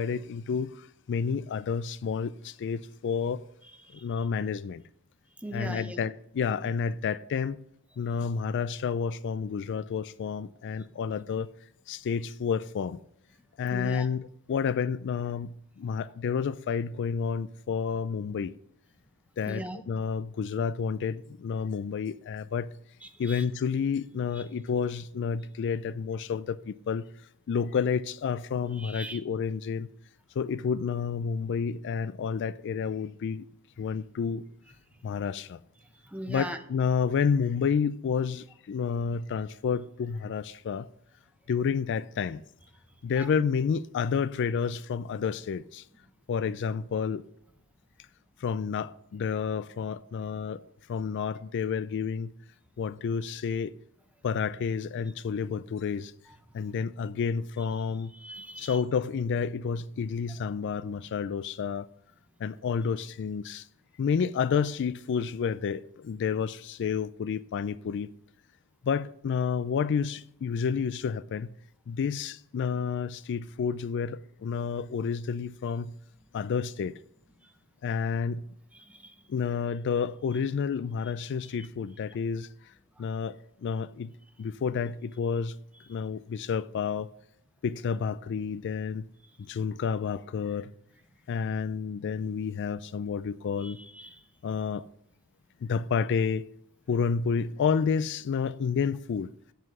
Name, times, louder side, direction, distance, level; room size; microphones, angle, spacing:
voice 1, 0.0-3.4 3.9-4.8 5.5-7.6 8.0-11.5 11.9-13.0 13.6-18.5 19.4-22.7 23.2-27.1 27.5-29.9 30.4-33.5 33.8-34.4 35.0-35.6 36.3-40.9 41.5-42.4 43.0-45.8 46.3-47.2 48.4-50.6 50.9-52.3 52.8-53.7 54.2-56.1 56.5-58.1 58.6-61.9 62.4-63.7 64.0-68.1 68.8-71.5 71.9-75.9 76.3-76.9 77.8-78.4 79.3-82.7 83.0-84.1 84.4-85.5 85.9-87.1 87.6-89.1 89.5-90.7 91.3-93.8 94.4-94.9 95.6-96.4 96.9-99.3, left 6 dB, 55° left, 0.3 m, -30 dB
voice 2, 5.4-6.0 13.7-14.1 19.4-19.8 23.0-23.4 28.8-29.2 36.0-36.6 43.2-43.3 58.1-58.8 78.7-79.1 83.0-83.1 93.6-94.2, right 1 dB, 5° right, 0.8 m, -40 dB
7.9 x 7.7 x 5.4 m
head